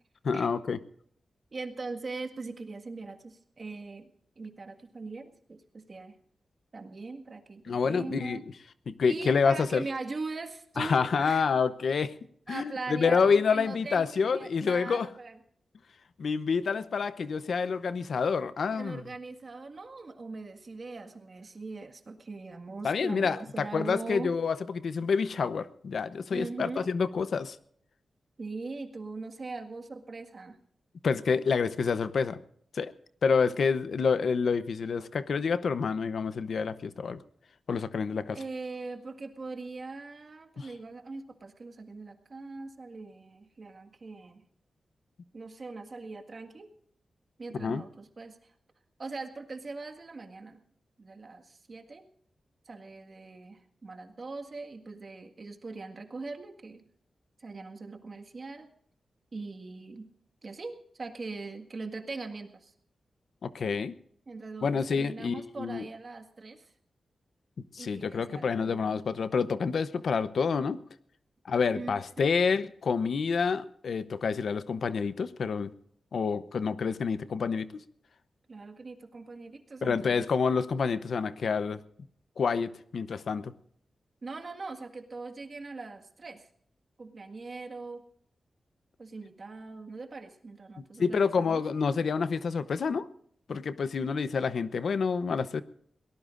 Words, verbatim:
Ah, ok. Y entonces, pues si querías enviar a tus, eh, invitar a tus familiares, pues, pues te, también para que Ah, ellos bueno, ¿y, vengan. y qué, qué Y le vas a para que me hacer? ayudes tú Ah, ok. a Primero planear vino la el hotel, invitación eh, y claro, luego para me invitan es para que yo sea el organizador. el Ah, organizador, no, o me des ideas, o me des ideas, porque digamos que también, vamos a mira, ¿te hacer acuerdas que yo algo. hace poquito hice un baby shower? Ya, yo soy experto Ujú. haciendo cosas. Sí, tú, no sé, algo sorpresa. Pues que le agradezco que sea sorpresa. Sí. Pero es que lo, eh, lo difícil es que a qué hora llega tu hermano, digamos, el día de la fiesta o algo. O lo sacarán de la casa. Eh, porque podría, pues le digo a, a mis papás que lo saquen de la casa, le, le hagan que, no sé, una salida tranqui, mientras Ajá. nosotros pues, o sea, es porque él se va desde la mañana, de las siete sale de como a las doce y pues de, ellos podrían recogerlo, que se vayan a un centro comercial y, y así, o sea, que, que lo entretengan mientras, Ok. mientras Bueno, nosotros sí, terminamos por ahí a y las tres sí, y yo ya creo que por ahí nos estarían. demoramos cuatro horas, pero toca entonces preparar todo, ¿no? A ver, Ujú. pastel, comida, eh, toca decirle a los compañeritos, pero, o que no crees que necesite compañeritos. Claro que necesito compañeritos, Pero entonces, entonces, ¿cómo los compañeritos se van a quedar quiet mientras tanto? no, no, no, o sea, que todos lleguen a las tres. Cumpleañero, los invitados, ¿no te parece? Mientras nosotros Sí, pero como organizamos. no sería una fiesta sorpresa, ¿no? Porque pues si uno le dice a la gente, bueno, a las tres.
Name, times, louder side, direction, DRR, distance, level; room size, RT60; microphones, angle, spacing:
voice 1, 0.2-0.8 7.7-8.4 8.9-9.8 10.8-12.1 12.5-15.1 16.2-19.0 22.8-27.6 31.0-32.4 32.7-32.9 33.2-37.2 37.7-38.4 40.6-40.7 47.6-47.8 63.4-63.9 64.6-65.8 67.7-70.8 71.4-75.7 76.1-77.7 79.8-81.8 82.4-83.5 91.0-93.1 93.5-95.6, left 5 dB, 70° left, 13 dB, 0.8 m, -28 dB
voice 2, 1.5-4.1 4.4-6.2 6.7-8.5 9.1-11.5 12.5-15.4 16.7-16.8 18.7-24.3 26.3-26.9 28.4-30.6 38.3-44.4 45.3-46.7 47.4-48.5 49.0-50.6 51.0-52.1 52.7-56.8 57.4-58.7 59.3-60.1 60.4-62.7 64.3-66.7 67.8-69.0 71.7-72.3 78.5-80.3 84.2-86.5 87.0-88.0 89.0-91.6, right 3 dB, 45° right, 5 dB, 1.8 m, -41 dB
23.0 x 18.0 x 2.5 m, 0.63 s
wide cardioid pair, 125°, 0 cm